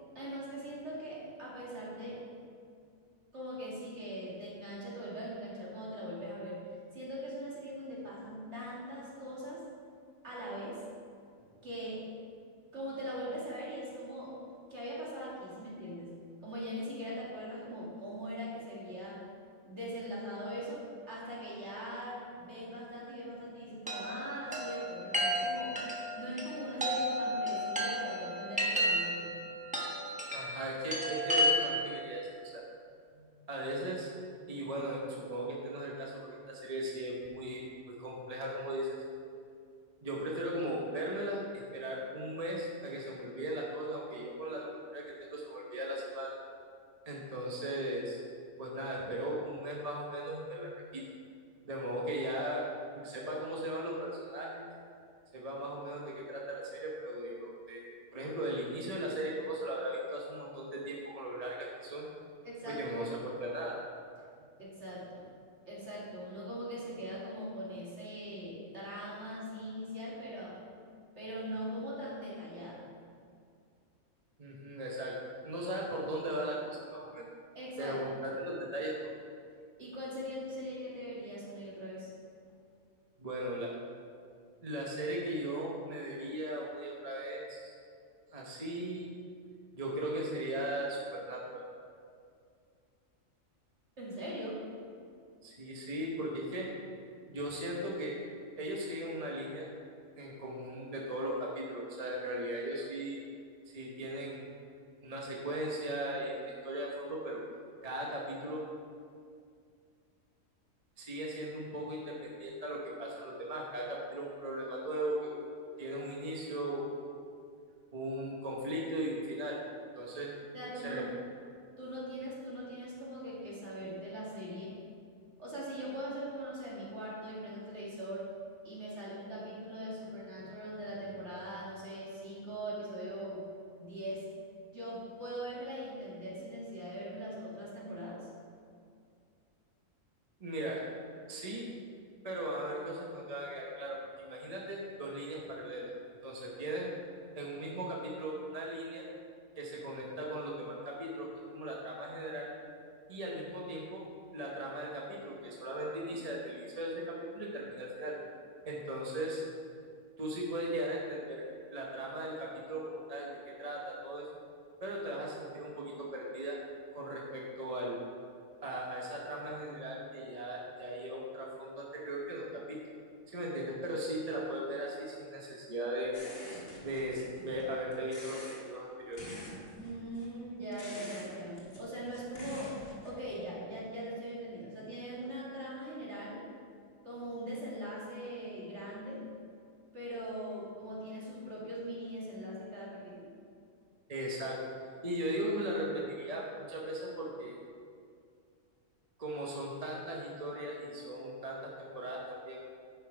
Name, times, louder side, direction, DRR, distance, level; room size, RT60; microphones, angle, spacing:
voice 1, 0.1-2.2 3.3-6.6 6.9-9.6 10.2-10.8 11.6-12.0 12.7-14.3 14.7-16.1 16.4-19.2 19.6-25.8 26.2-29.3 33.1-33.4 62.4-62.8 64.4-65.3 65.7-70.6 71.2-72.8 77.5-78.0 79.8-82.1 94.0-94.6 120.5-121.0 121.8-124.8 125.4-128.3 128.6-133.4 133.7-134.3 134.7-138.3 179.8-182.7 183.0-186.5 187.0-189.2 189.9-193.3, equal, 55° right, -6 dB, 2.5 m, -41 dB
Chime, 23.9-32.0, equal, 5° right, 1.1 m, -33 dB
voice 2, 30.3-32.6 33.5-34.1 34.5-39.0 40.0-46.4 47.1-48.2 48.6-51.0 51.6-52.6 52.9-54.7 55.3-62.1 62.7-63.8 74.4-77.3 77.8-79.0 83.2-83.8 84.6-87.7 88.3-89.1 89.7-91.6 95.4-96.7 97.3-98.2 98.6-99.7 100.2-103.2 103.7-104.5 105.0-107.4 107.8-108.6 111.0-115.4 115.8-117.1 117.9-119.6 119.9-120.3 120.8-121.0 140.4-140.8 141.3-141.7 142.2-145.9 146.2-146.9 147.3-149.0 149.6-152.5 153.1-154.0 154.3-158.2 158.6-159.4 160.2-161.4 161.7-164.3 164.8-166.6 166.9-168.0 168.6-172.8 173.3-176.2 176.8-179.2 194.1-194.7 195.0-197.5 199.2-202.6, right 1 dB, 30° right, -3 dB, 0.9 m, -38 dB
sound 1, 176.1-177.6 177.9-178.6 179.1-180.3 180.7-181.3 181.6-183.2, left 1 dB, 80° left, 2.3 m, -47 dB
9.9 x 5.7 x 4.8 m, 2.3 s
omnidirectional pair, 1.4 m